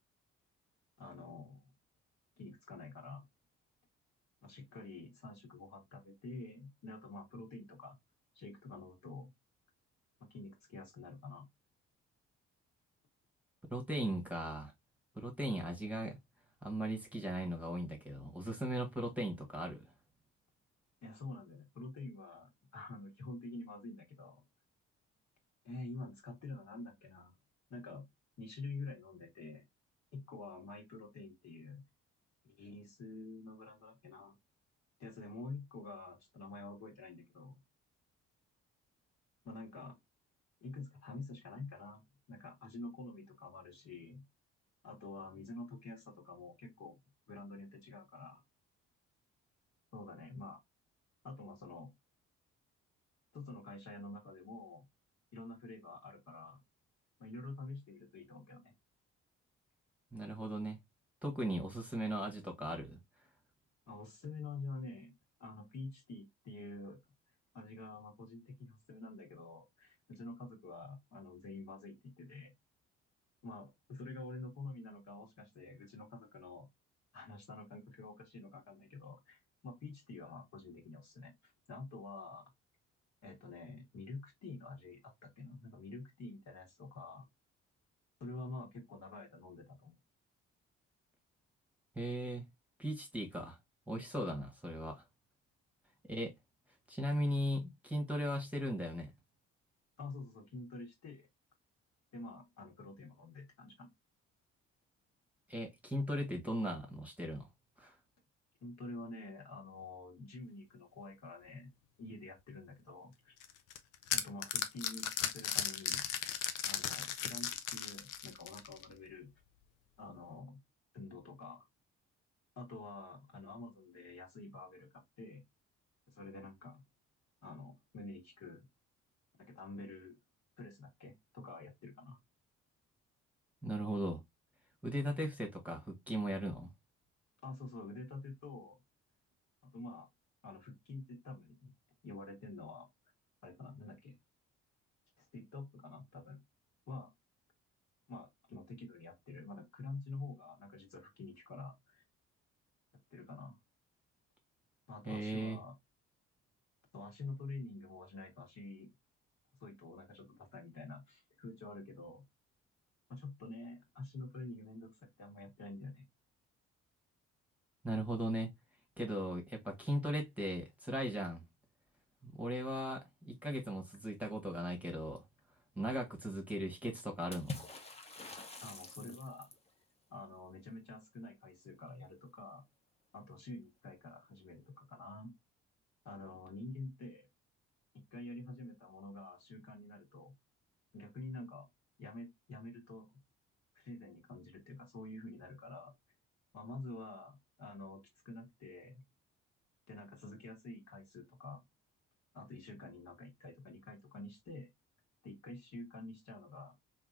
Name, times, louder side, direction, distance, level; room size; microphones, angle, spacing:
voice 1, 1.0-1.7 2.4-3.3 4.4-8.0 8.4-9.3 10.3-11.5 21.0-24.4 25.6-27.3 27.7-28.1 28.4-29.6 30.1-31.8 32.4-34.4 35.0-37.6 39.4-40.0 40.6-42.0 42.3-44.2 44.8-47.0 47.3-48.4 49.9-50.6 51.2-51.9 53.3-54.9 55.3-56.6 57.2-58.7 63.9-65.1 65.4-67.0 67.5-72.5 73.4-76.7 77.1-82.4 83.2-87.3 88.2-89.9 100.0-101.3 102.1-103.9 108.6-111.7 112.0-113.3 114.1-116.1 116.7-119.3 120.0-120.6 120.9-121.7 122.6-125.4 126.1-126.8 127.4-128.7 129.4-130.2 130.6-132.2 137.4-138.8 139.6-140.1 140.4-141.7 142.0-142.9 143.4-144.2 145.2-146.4 146.9-147.1 148.1-152.0 153.1-153.6 154.9-155.7 156.9-158.9 159.6-162.2 163.1-164.9 165.2-166.1 178.6-179.5 180.1-182.6 183.1-185.3 186.1-187.3 187.9-190.3 190.9-191.7 192.0-193.1 193.8-195.9 196.5-199.0 199.9-201.6 202.3-204.7 205.2-206.7, left 3 dB, 60° left, 1.7 m, -48 dB
voice 2, 13.7-14.7 15.1-16.2 16.6-19.8 60.1-60.8 61.2-63.0 92.0-92.4 92.8-93.6 93.9-95.0 96.1-96.3 96.9-99.1 105.5-107.5 107.8-107.9 133.6-134.2 134.8-136.7 155.0-155.6 167.8-168.5 169.0-171.4 172.2-175.2 175.8-177.6, equal, 5° right, 1.3 m, -38 dB
sound 1, 113.4-118.9, left 10 dB, 80° left, 0.6 m, -37 dB
Water / Splash splatter, 177.3-179.7, left 3 dB, 20° left, 0.8 m, -46 dB
3.3 x 2.8 x 2.5 m
hypercardioid pair, 55°, 32 cm